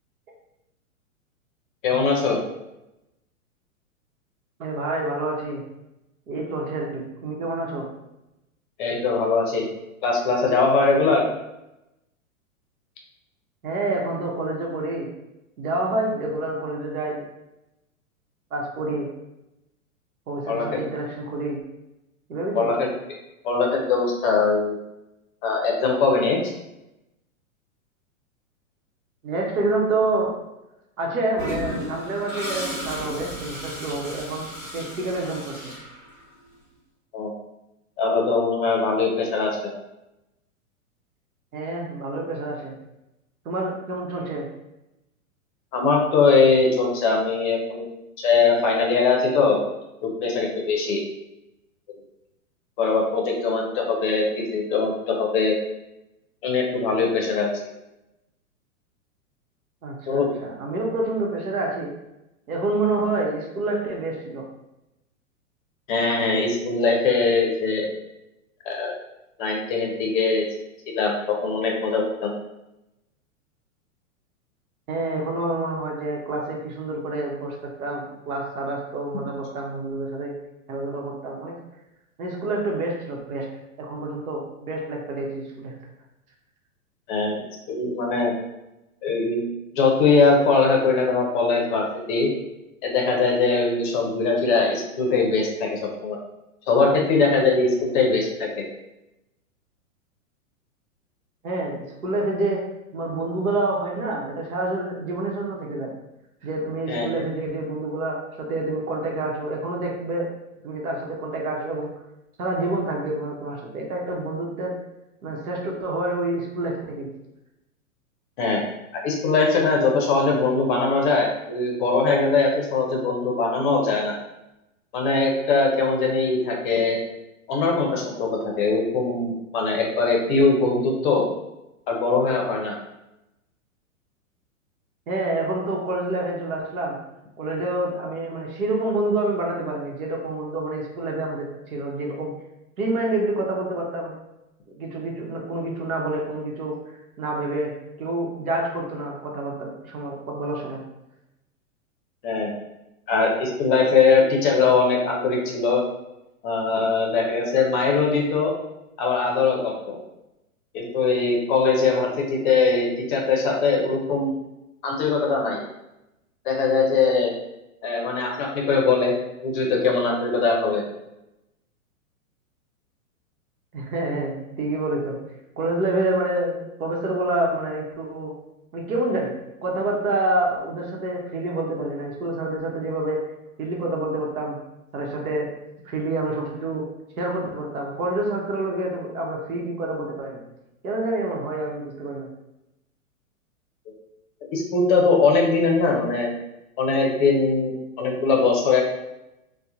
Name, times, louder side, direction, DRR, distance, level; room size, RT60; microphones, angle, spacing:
voice 1, 1.8-2.4 8.8-9.7 10.0-11.2 20.5-20.8 22.5-22.9 23.4-24.8 25.4-26.4 37.1-37.3 38.0-39.7 45.7-47.9 48.2-49.6 50.0-51.0 52.8-55.6 56.4-57.5 60.1-60.3 65.9-67.9 68.7-68.9 69.4-70.5 70.9-72.3 87.1-88.3 89.0-89.5 89.7-92.3 92.8-96.2 96.7-98.7 106.9-107.1 118.4-118.6 118.9-124.2 124.9-127.0 127.5-131.3 131.9-132.7 152.2-152.5 153.1-155.8 156.4-158.5 159.0-160.0 160.7-164.3 164.8-165.6 166.5-167.3 167.8-169.2 169.4-170.8 194.5-196.3 196.8-198.8, left 4 dB, 35° left, 0 dB, 0.6 m, -21 dB
voice 2, 4.6-5.6 6.3-7.9 13.6-15.1 15.6-17.2 18.5-19.1 20.3-21.6 22.3-22.9 29.2-30.3 31.0-34.5 34.7-35.7 41.5-42.7 43.4-44.5 59.8-61.9 62.5-64.4 74.9-80.3 80.7-81.6 82.2-83.5 83.8-85.7 101.4-102.6 102.9-105.9 106.4-110.3 110.6-111.9 112.4-114.7 115.2-117.1 135.1-137.0 137.4-142.3 142.8-144.1 144.7-146.8 147.2-147.7 148.0-150.8 173.7-175.2 175.6-178.3 178.7-179.3 179.6-183.2 183.6-184.6 184.9-185.5 185.8-186.8 187.2-190.4 190.8-192.3, right 2 dB, 85° right, -1 dB, 0.9 m, -27 dB
Toilet flush, 31.4-36.4, equal, 5° right, 1.0 m, -34 dB
2.8 x 2.1 x 2.4 m, 0.92 s
hypercardioid pair, 125°, 42 cm